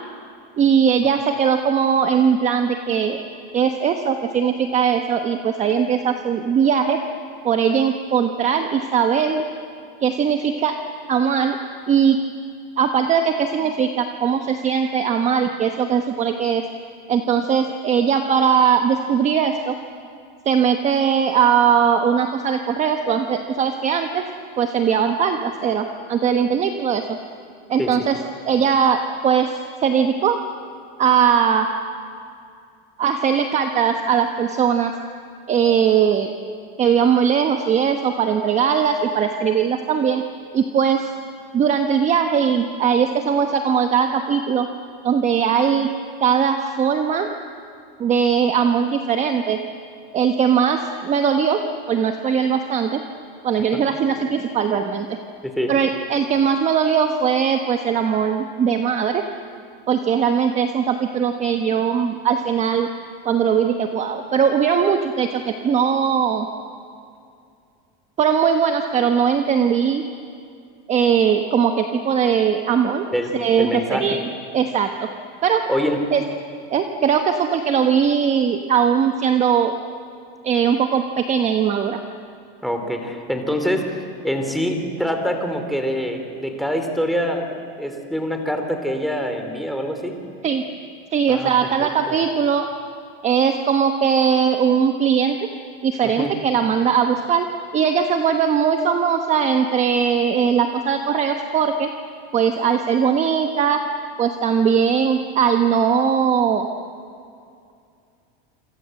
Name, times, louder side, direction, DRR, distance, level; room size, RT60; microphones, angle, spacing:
voice 1, 0.6-3.2 3.5-7.0 7.4-9.4 10.0-10.7 11.1-11.6 11.9-12.2 12.8-16.6 17.1-19.8 20.4-24.2 24.6-27.0 27.7-28.2 28.5-29.0 29.2-29.5 29.8-30.4 31.0-31.7 33.0-34.9 35.5-36.3 36.8-40.2 40.5-41.1 41.5-44.7 45.0-45.9 46.2-47.3 48.0-49.6 50.1-51.6 51.9-53.0 53.4-55.2 55.7-59.2 59.9-62.9 63.2-66.5 68.2-70.0 70.9-73.1 73.3-74.2 74.5-75.1 75.4-75.6 76.1-76.2 76.7-79.7 80.4-82.0 90.4-90.6 91.1-92.7 93.2-95.3 95.8-97.5 97.7-101.9 102.3-103.8 104.2-106.7, right 7 dB, 25° right, 5 dB, 1.1 m, -19 dB
voice 2, 55.4-55.7 73.1-74.2 75.7-76.0 82.6-90.2 91.3-91.5 91.8-92.2 96.0-96.3, equal, ahead, 4 dB, 3.1 m, -25 dB
27.5 x 26.5 x 7.7 m, 2.4 s
supercardioid pair, 155°, 29 cm